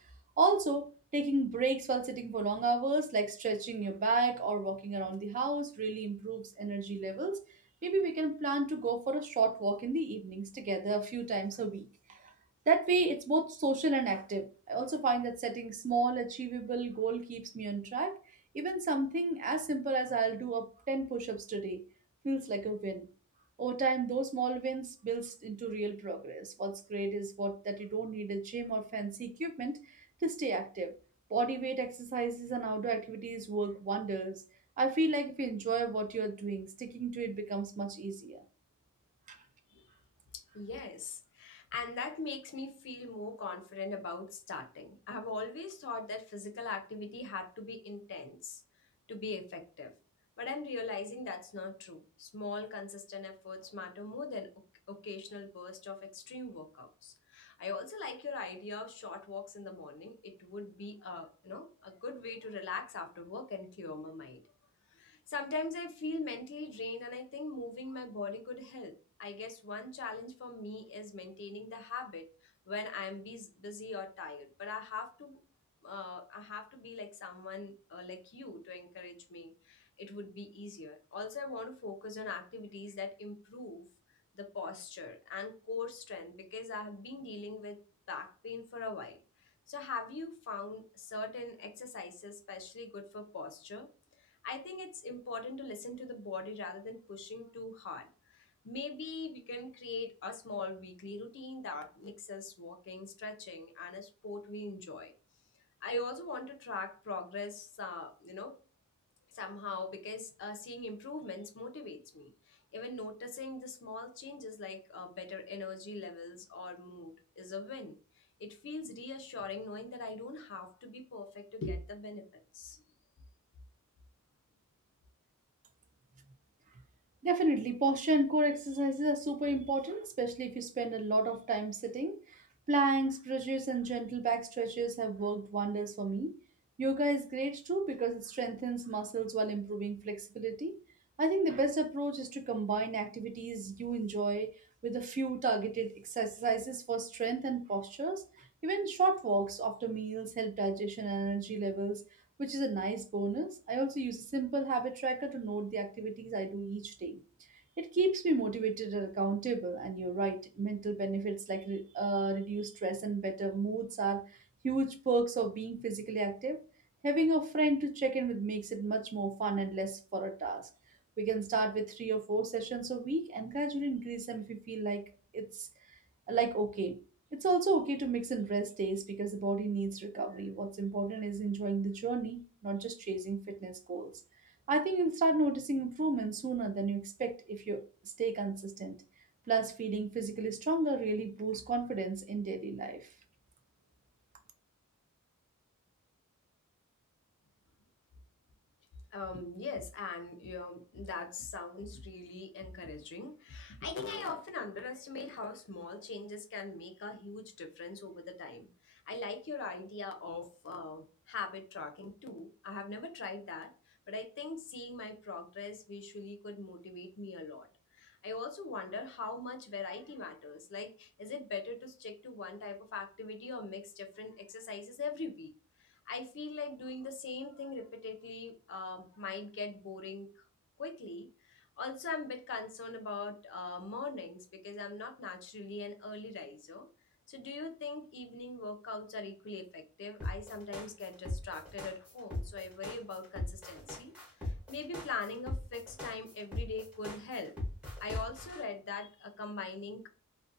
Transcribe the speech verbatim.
Also, taking breaks while sitting for long hours, like stretching your back or walking around the house, really improves energy levels. Maybe we can plan to go for a short walk in the evenings together a few times a week. That way, it's both social and active. I also find that setting small, achievable goal keeps me on track. Even something as simple as I'll do up ten push-ups today feels like a win. Over time, those small wins builds into real progress. What's great is what that you don't need a gym or fancy equipment to stay active. Body weight exercises and outdoor activities work wonders. I feel like if you enjoy what you're doing, sticking to it becomes much easier. Yes, and that makes me feel more confident about starting. I have always thought that physical activity had to be intense to be effective, but I'm realizing that's not true. Small, consistent efforts matter more than oc- occasional bursts of extreme workouts. I also like your idea of short walks in the morning. It would be a you know a good way to relax after work and clear my mind. Sometimes I feel mentally drained and I think moving my body could help. I guess one challenge for me is maintaining the habit when I'm bus- busy or tired. But I have to uh, I have to be like someone uh, like you to encourage me. It would be easier. Also, I want to focus on activities that improve the posture and core strength because I have been dealing with back pain for a while. So, have you found certain exercises especially good for posture? I think it's important to listen to the body rather than pushing too hard. Maybe we can create a small weekly routine that mixes walking, stretching, and a sport we enjoy. I also want to track progress, uh, you know, somehow because uh, seeing improvements motivates me. Even noticing the small changes like uh, better energy levels or mood is a win. It feels reassuring knowing that I don't have to be perfect to get the benefits. Definitely, posture and core exercises are super important, especially if you spend a lot of time sitting. Planks, bridges, and gentle back stretches have worked wonders for me. Yoga is great too because it strengthens muscles while improving flexibility. I think the best approach is to combine activities you enjoy with a few targeted exercises for strength and postures. Even short walks after meals help digestion and energy levels, which is a nice bonus. I also use a simple habit tracker to note the activities I do each day. It keeps me motivated and accountable, and you're right, mental benefits like re- uh, reduced stress and better moods are huge perks of being physically active. Having a friend to check in with makes it much more fun and less for a task. We can start with three or four sessions a week and gradually increase them if we feel like it's like okay. It's also okay to mix in rest days because the body needs recovery. What's important is enjoying the journey, not just chasing fitness goals. I think you'll start noticing improvements sooner than you expect if you stay consistent. Plus, feeling physically stronger really boosts confidence in daily life. Um, yes, and you know, that sounds really encouraging. I think I often underestimate how small changes can make a huge difference over the time. I like your idea of uh, habit tracking too. I have never tried that, but I think seeing my progress visually could motivate me a lot. I also wonder how much variety matters. Like, is it better to stick to one type of activity or mix different exercises every week? I feel like doing the same thing repeatedly uh, might get boring quickly. Also, I'm a bit concerned about uh, mornings because I'm not naturally an early riser. So, do you think evening workouts are equally effective? I sometimes get distracted at home, so I worry about consistency. Maybe planning a fixed time every day could help. I also read that uh, combining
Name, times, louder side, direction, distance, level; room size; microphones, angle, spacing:
voice 1, 0.4-7.4 7.8-12.2 12.7-18.2 18.5-21.8 22.2-23.1 23.6-29.8 30.2-30.9 31.3-34.4 34.8-38.4 39.3-39.4 127.2-132.2 132.7-136.4 136.8-140.8 141.2-144.6 144.8-148.2 148.6-152.0 152.4-157.2 157.8-164.2 164.6-166.6 167.0-170.7 171.2-175.1 175.3-175.7 176.3-177.0 177.3-184.1 184.7-187.8 188.2-189.0 189.5-193.1, right 3 dB, 35° right, 0.3 m, -32 dB
voice 2, 40.3-48.6 49.1-49.9 50.4-54.5 54.9-64.4 64.9-68.9 69.2-75.4 75.8-83.9 84.3-87.8 88.1-89.2 89.7-93.9 94.4-105.1 105.8-108.6 109.3-118.0 118.4-122.8 199.1-217.7 217.9-225.5 225.9-230.3 230.8-236.9 237.3-244.1 244.4-247.5 248.0-250.1, left 3 dB, 55° left, 0.5 m, -42 dB
sound 1, 240.2-248.6, left 1 dB, 5° right, 0.8 m, -39 dB
2.6 x 2.1 x 2.4 m
head